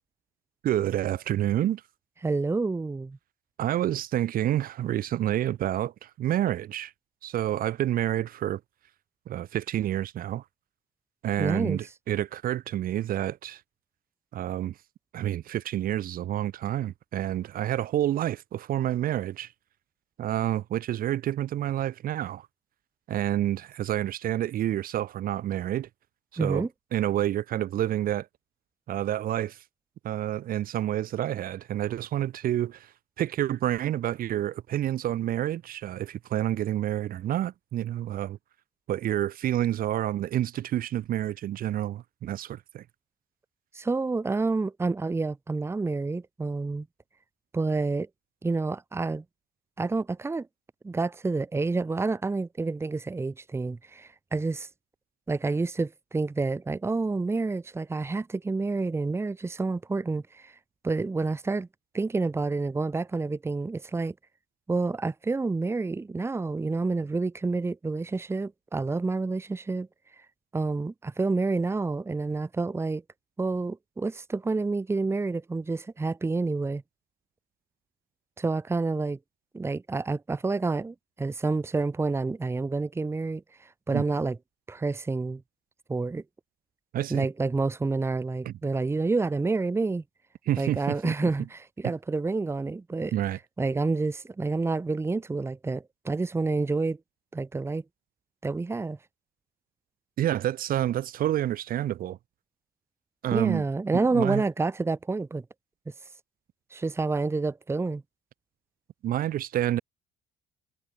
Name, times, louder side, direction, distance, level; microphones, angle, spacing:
voice 1, 0.6-1.8 3.6-6.9 7.2-8.6 9.3-10.4 11.2-13.6 14.3-14.7 15.1-19.5 20.2-22.5 23.1-25.9 26.3-28.3 28.9-29.6 30.0-32.9 33.2-38.4 38.9-42.8 83.9-84.0 86.9-87.3 88.4-88.5 90.5-91.1 91.8-91.9 93.1-93.4 100.2-102.2 103.2-103.6 103.9-104.4 109.0-109.8, right 12 dB, 60° right, 1.2 m, -28 dB
voice 2, 2.2-3.2 11.4-11.8 26.4-26.7 43.7-46.9 47.5-48.1 48.4-49.2 49.8-50.5 50.8-54.7 55.3-60.5 60.8-61.7 61.9-64.1 64.7-69.9 70.5-73.0 73.4-76.8 78.4-79.2 79.5-84.4 84.7-85.4 85.9-86.2 87.1-90.0 90.6-93.1 93.6-97.0 97.3-97.8 98.4-99.0 103.3-105.4 106.7-108.0, right 3 dB, 15° right, 1.0 m, -28 dB
cardioid pair, 120°, 16 cm